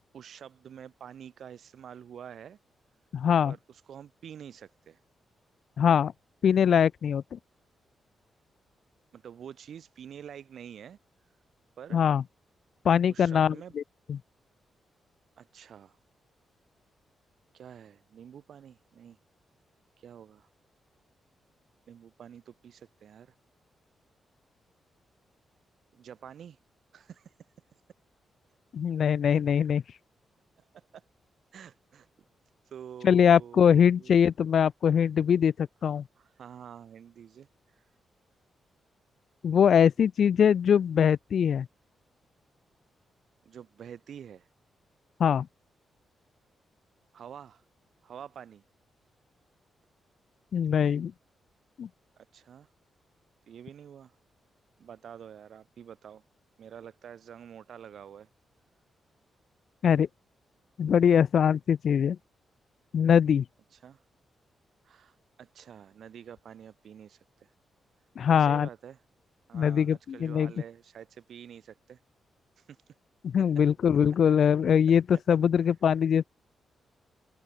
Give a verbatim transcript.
उस शब्द में पानी का इस्तेमाल हुआ है हाँ। पर उसको हम पी नहीं सकते। हाँ, पीने लायक नहीं होते। मतलब वो चीज पीने लायक नहीं है पर हाँ, पानी का उस शब्द नाम में। लेते हैं। अच्छा, क्या है? नींबू पानी? नहीं, क्या होगा? नींबू पानी तो पी सकते हैं यार। जापानी? नहीं नहीं नहीं नहीं। चलिए, आपको तो हिंट चाहिए तो मैं आपको हिंट भी दे सकता हूँ। हाँ हाँ, हिंट दीजिए। वो ऐसी चीज है जो बहती है। जो बहती है? हाँ। हवा? हवा पानी? नहीं। अच्छा, तो ये भी नहीं हुआ। बता दो यार, आप ही बताओ। मेरा लगता है जंग मोटा लगा हुआ है। अरे, बड़ी आसान सी चीज है। नदी। अच्छा। अच्छा, नदी का पानी आप पी नहीं सकते। हाँ, सही हाँ। बात है। नदी हाँ, के आजकल जो पीने हाल की। है शायद से पी ही नहीं सकते। बिल्कुल बिल्कुल। और ये तो समुद्र के पानी जैसे।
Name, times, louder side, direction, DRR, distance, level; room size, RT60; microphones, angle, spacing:
voice 1, 0.1-2.6 3.4-5.0 9.1-11.0 11.8-12.0 13.1-13.7 15.4-16.0 17.5-19.2 20.0-20.5 21.9-23.3 25.9-26.6 26.9-27.3 30.6-31.0 31.5-32.1 32.7-34.1 36.2-37.8 43.4-44.5 47.1-47.6 48.0-48.6 52.2-52.7 53.5-54.2 54.8-56.2 56.6-58.3 63.7-64.0 64.8-67.5 68.3-69.0 69.5-72.0 72.6-72.8 74.7-74.8 75.1-75.2, right 8 dB, 60° right, 6.8 m, -47 dB
voice 2, 3.1-3.5 5.8-6.1 6.4-7.4 11.9-12.2 12.8-13.8 14.1-14.2 28.7-29.8 33.0-36.0 39.4-41.7 45.2-45.5 50.5-51.1 51.8-51.9 59.8-60.1 60.8-62.2 62.9-63.4 68.2-68.7 69.5-70.5 73.2-76.2, left 8 dB, 55° left, 0.8 m, -22 dB
open air
wide cardioid pair, 165°, 0 cm